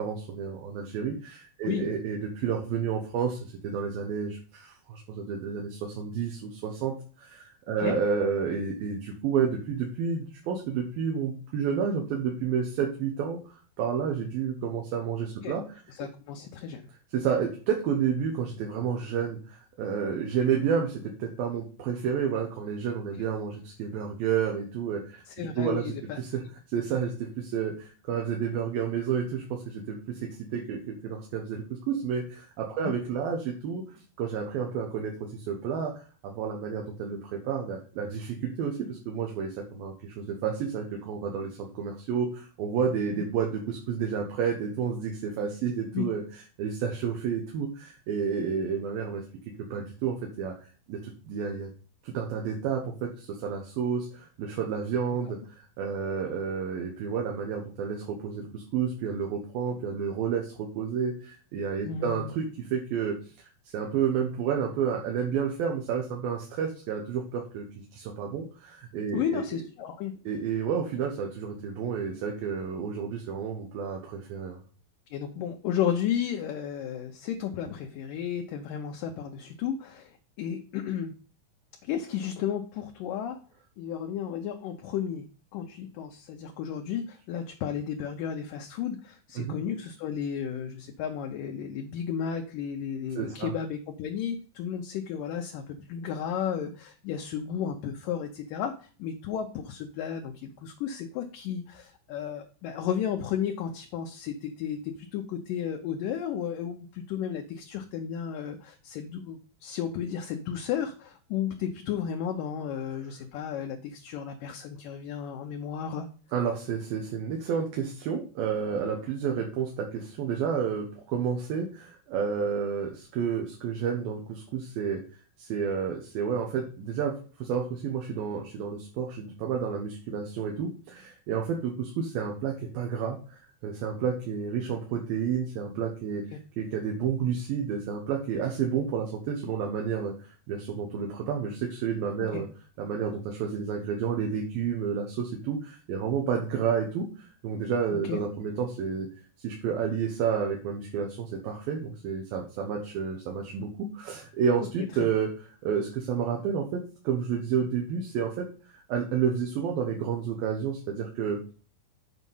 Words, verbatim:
parents sont nés en en Algérie et Oui. et et depuis leur venue en France, c'était dans les années, j franchement, ça devait être les années soixante-dix ou soixante, OK. heu et et du coup, ouais, depuis depuis je pense que depuis mon plus jeune âge, peut-être depuis mes sept-huit ans, par là, j'ai dû commencer à manger ce OK, plat. ça a commencé très jeune. C'est ça et peut-être qu'au début, quand j'étais vraiment jeune, heu, j'aimais bien, mais c'était peut-être pas mon préféré. Voilà, quand on est jeune, on aime bien manger tout ce qui est burger et tout, et C'est du coup, vrai, voilà, oui, les c'était plus, heu fast-food. c'est ça, c'était plus, heu, quand elle faisait des burgers maison et tout, je pense que j'étais plus excité que que que lorsqu'elle faisait le couscous. Mais après, Mmh. avec l'âge et tout, quand j'ai appris un peu à connaître aussi ce plat, à voir la manière dont elle le prépare, la la difficulté aussi, parce que moi, je voyais ça comme un quelque chose de facile. C'est vrai que quand on va dans les centres commerciaux, on voit des des boîtes de couscous déjà prêtes et tout, on se dit que c'est facile et tout, Oui. heu, il y a juste à chauffer et tout et et et ma mère m'a expliqué que pas du tout. En fait, il y a il y a tout il y a il y a tout un tas d'étapes, en fait, que ce soit la sauce, le choix de la D'accord. viande, heu heu et puis, ouais, la manière dont elle laisse reposer le couscous, puis elle le reprend, puis elle le relaisse reposer et il y a et tu as un Mmh. truc qui fait que c'est un peu même pour elle, un peu elle aime bien le faire, mais ça reste un peu un stress parce qu'elle a toujours peur que qu'il qu'il soit pas bon et Oui, non, et c'est sûr, oui. et et ouais, au final, ça a toujours été bon et c'est vrai qu'aujourd'hui, c'est vraiment mon plat préféré, ouais. Et donc bon, aujourd'hui, heu, c'est ton plat préféré, tu aimes vraiment ça par-dessus tout et qu'est-ce qui justement pour toi, il va revenir, on va dire, en premier quand tu y penses? C'est-à-dire qu'aujourd'hui, là, tu parlais des burgers, des fast-food, c'est Mmh mh. connu que ce soit les, heu, je sais pas moi, les les les Big Mac, les les les C'est les ça. kebabs et compagnie. Tout le monde sait que voilà, c'est un peu plus gras, heu, il y a ce goût un peu fort et cetera. Mais toi, pour ce plat, donc qui est le couscous, c'est quoi qui, heu, bah, revient en premier quand tu y penses? C'est tu es tu es tu es plutôt côté, heu, odeur ou, heu, ou plutôt même la texture, tu aimes bien, heu, cette dou si on peut dire cette douceur? Ou tu es plutôt vraiment dans, heu, je sais pas, heu, la texture, la personne qui revient en mémoire? Alors c'est c'est c'est une excellente question, heu, elle a plusieurs réponses ta question. Déjà, heu, pour commencer, heu, ce que ce que j'aime dans le couscous, c'est c'est, heu, c'est ouais, en fait, déjà, faut savoir qu'aussi moi je suis dans je suis dans le sport, je suis pas mal dans la musculation et tout et en fait, le couscous, c'est un plat qui est pas gras, heu, c'est un plat qui est riche en protéines, c'est un plat qui est OK. qui est qui a des bons glucides, c'est un plat qui est assez bon pour la santé selon la manière, heu, bien sûr, dont on le prépare. Mais je sais que celui de ma mère, heu, OK. la manière dont elle choisi les ingrédients, les légumes, heu, la sauce et tout, il y a vraiment pas de gras et tout. Donc déjà, heu, dans OK. un premier temps, c'est si je peux allier ça avec ma musculation, c'est parfait. Donc c'est ça ça match, heu, ça match beaucoup et OK, ensuite, très bien. heu heu, ce que ça me rappelle, en fait, comme je le disais au début, c'est en fait, elle elle le faisait souvent dans les grandes occasions. C'est-à-dire que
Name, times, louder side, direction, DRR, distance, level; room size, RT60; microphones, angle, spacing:
voice 1, 0.0-13.4 13.8-15.6 17.1-25.2 25.6-26.4 26.7-33.8 34.2-35.9 36.2-46.2 46.6-49.2 49.7-50.5 50.9-51.7 52.0-62.5 62.7-67.6 67.9-69.4 70.3-74.6 89.4-89.6 93.2-93.5 116.3-125.0 125.4-136.2 136.6-140.1 140.5-142.5 142.8-149.1 149.4-155.3 155.6-158.5 158.9-161.5, right 7 dB, 75° right, 1 dB, 3.0 m, -30 dB
voice 2, 15.9-16.9 25.3-26.2 32.8-32.9 43.1-43.3 45.9-46.1 61.8-62.3 69.1-70.1 75.1-81.1 81.8-83.4 83.8-85.3 85.5-116.1 136.3-136.4 142.3-142.4 147.9-148.2, left 8 dB, 75° left, 3 dB, 2.2 m, -33 dB
8.4 x 5.0 x 5.4 m, 0.38 s
omnidirectional pair, 4.4 m